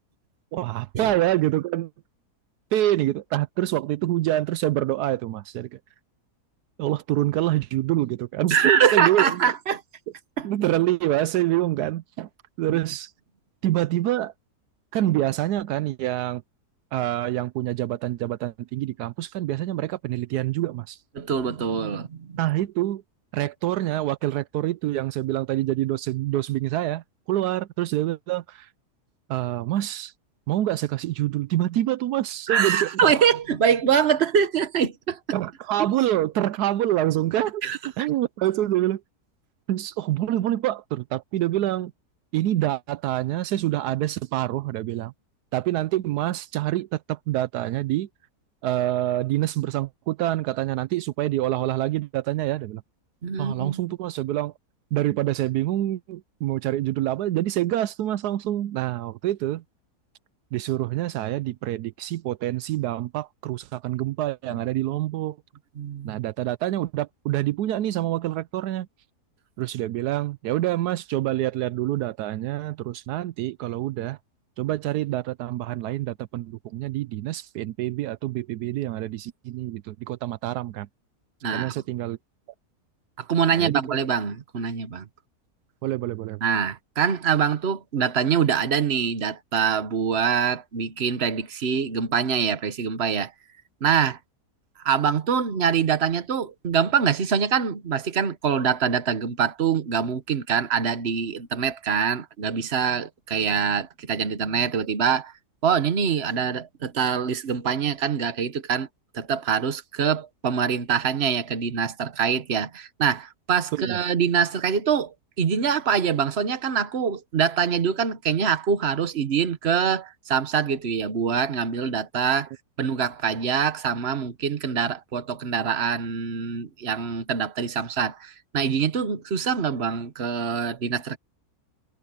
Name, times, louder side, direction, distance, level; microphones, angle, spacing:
voice 1, 0.5-1.9 2.7-5.8 6.8-9.3 10.4-12.3 12.6-13.1 13.6-14.3 14.9-16.4 16.9-21.0 22.4-23.0 23.3-28.7 29.3-30.1 30.5-33.1 35.3-37.6 38.0-39.0 39.7-41.9 42.3-45.1 45.5-48.1 48.6-52.8 53.4-54.5 54.9-59.6 60.5-65.4 66.0-68.9 69.6-74.2 74.6-80.9 81.5-82.2 83.5-84.0 85.8-86.4 113.7-114.0, right 14 dB, 80° right, 1.1 m, -26 dB
voice 2, 8.5-9.8 10.4-10.5 12.7-12.8 21.2-22.4 32.5-35.4 35.8-35.9 37.6-37.8 53.2-53.9 64.5-64.6 65.8-66.2 81.4-81.8 83.2-85.1 86.4-93.3 93.8-94.2 94.8-105.3 105.6-108.9 109.1-122.5 122.8-131.2, right 7 dB, 45° right, 1.3 m, -24 dB
omnidirectional pair, 1.7 m